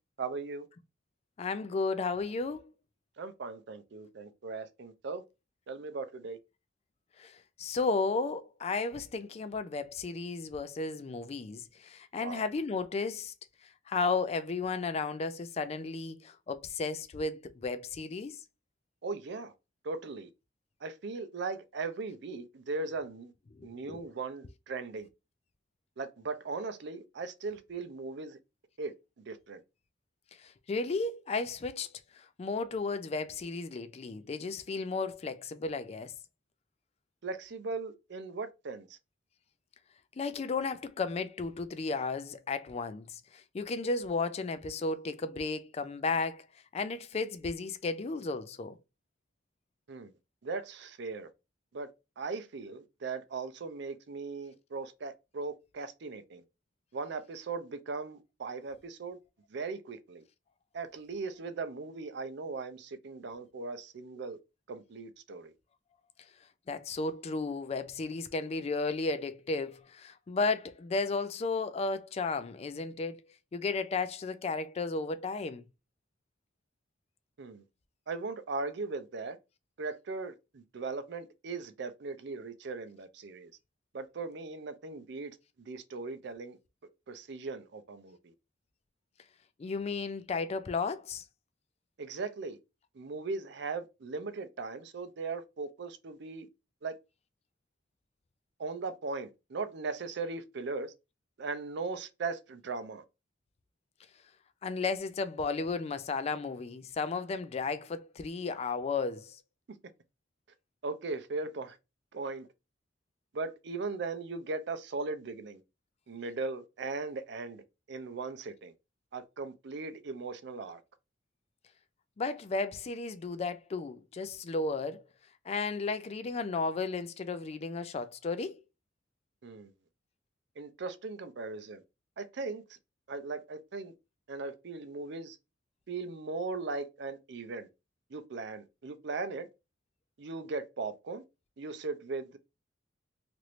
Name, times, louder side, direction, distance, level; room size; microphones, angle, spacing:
voice 1, 0.2-0.7 3.2-5.2 5.7-6.4 12.2-12.4 19.0-19.5 19.8-20.3 20.8-23.3 23.6-25.1 26.0-28.4 28.8-28.9 29.3-29.6 37.2-39.0 49.9-50.1 50.4-51.3 51.7-51.9 52.2-56.4 56.9-59.2 59.5-60.2 60.7-64.4 64.7-65.5 77.4-77.6 78.1-79.4 79.8-83.5 83.9-86.6 87.1-88.3 92.0-92.6 92.9-96.5 96.8-97.0 98.6-100.9 101.4-103.0 110.8-111.8 112.1-112.5 113.3-115.6 116.1-117.6 117.9-118.7 119.1-120.8 129.4-129.7 130.6-131.8 132.2-132.6 133.1-133.9 134.3-135.4 135.9-137.7 138.1-139.5 140.2-141.2 141.6-142.4, right 3 dB, 60° right, 0.5 m, -38 dB
voice 2, 1.4-2.7 7.2-13.3 13.9-18.4 23.5-24.0 30.4-31.9 32.1-36.1 40.2-46.5 46.7-48.8 66.7-73.2 73.5-75.6 89.6-91.2 104.6-109.4 122.2-125.0 125.5-128.6, left 4 dB, 35° left, 0.3 m, -34 dB
3.0 x 2.5 x 3.0 m
head